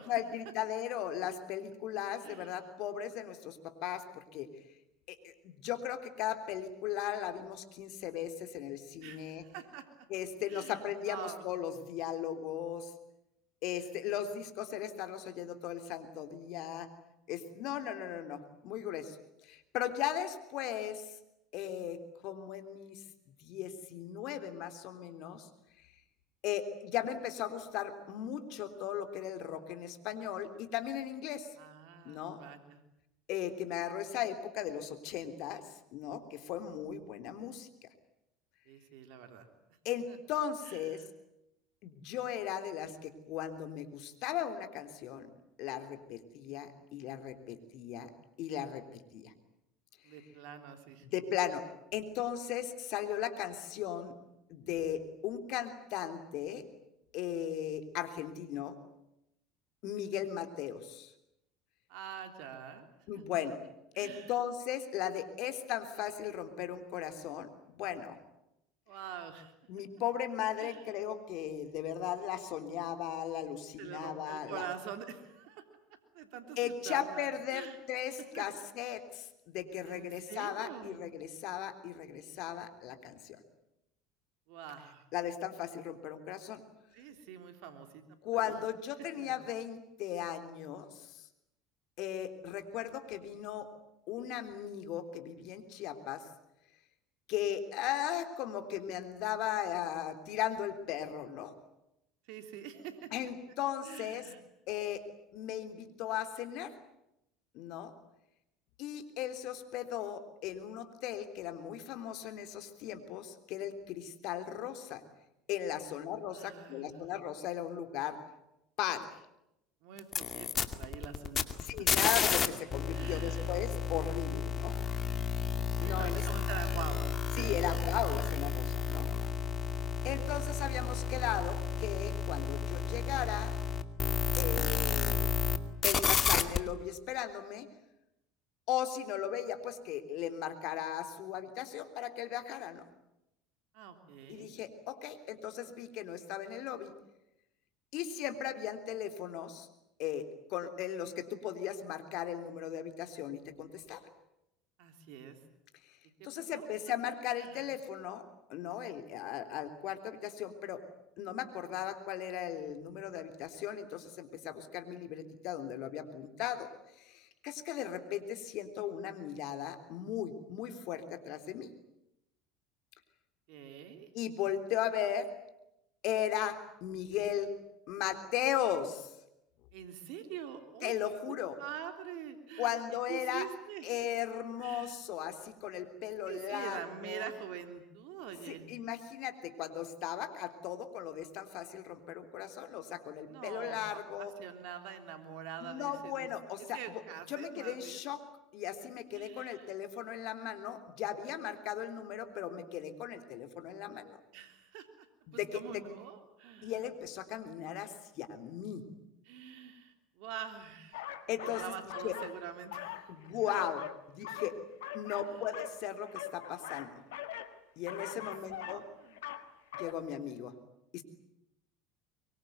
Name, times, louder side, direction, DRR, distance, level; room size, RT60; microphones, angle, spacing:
voice 1, 0.1-4.5 5.1-9.4 10.1-12.9 13.6-16.9 17.3-19.2 19.4-21.1 21.5-23.0 23.4-25.5 26.4-31.5 32.1-32.4 33.3-35.6 35.9-37.7 39.9-41.0 41.8-45.3 45.6-48.1 48.4-49.3 51.0-51.6 51.9-54.1 54.5-56.6 57.1-58.8 59.8-61.1 63.1-63.6 64.0-68.2 69.7-74.7 76.6-83.4 85.1-86.6 88.2-91.3 92.0-93.7 94.1-96.3 97.3-101.5 103.1-104.3 104.7-105.0 105.3-106.7 107.5-107.9 108.8-115.0 115.5-118.2 118.8-119.2 121.6-124.8 125.8-126.2 127.4-129.1 130.0-133.5 134.4-135.2 135.8-137.7 138.7-142.8 144.3-146.9 147.9-149.7 150.0-154.1 156.2-158.2 158.5-160.8 161.2-166.7 167.0-171.7 174.1-175.3 176.0-177.5 177.9-179.1 180.8-181.6 182.6-183.5 183.8-187.3 188.5-194.3 195.6-197.0 197.3-198.2 198.5-204.2 205.3-205.6 206.6-208.9 211.3-211.6 212.0-212.1 213.1-214.6 214.9-217.0 217.8-218.8 219.7-220.5 220.9-221.0, left 11 dB, 65° left, 9 dB, 3.4 m, -37 dB
voice 2, 2.2-2.6 9.0-9.8 10.5-11.5 31.6-32.8 38.7-39.5 40.1-40.2 40.7-41.1 50.0-51.1 61.9-62.9 63.1-63.5 63.9-64.3 68.9-69.5 70.6-70.8 73.8-75.6 76.1-77.8 78.3-78.4 79.8-81.0 84.5-85.1 86.9-88.6 89.2-89.3 102.3-103.3 103.8-104.4 116.3-117.1 119.8-122.0 122.9-123.5 125.8-127.8 128.2-128.7 143.7-144.6 154.8-155.4 156.2-156.7 157.4-157.7 173.5-174.1 179.7-180.9 181.6-182.8 183.1-183.9 184.6-185.0 186.3-188.7 193.3-196.3 196.6-198.0 199.1-199.7 204.3-205.1 205.3-206.8 209.3-211.0 211.4-213.1 215.3-215.6 218.2-218.3 218.5-219.2, right 9 dB, 70° right, 7 dB, 3.4 m, -45 dB
sound 1, 120.0-122.5 122.7-135.6 135.8-136.6, left 7 dB, 35° left, 2.3 m, -32 dB
sound 2, 210.9-212.4 212.6-214.0 214.2-215.8 216.1-217.5 217.9-218.8 219.1-219.5 219.7-219.9, left 13 dB, 80° left, 1.8 m, -42 dB
23.5 x 23.5 x 9.4 m, 0.84 s
hypercardioid pair, 80°, 0 cm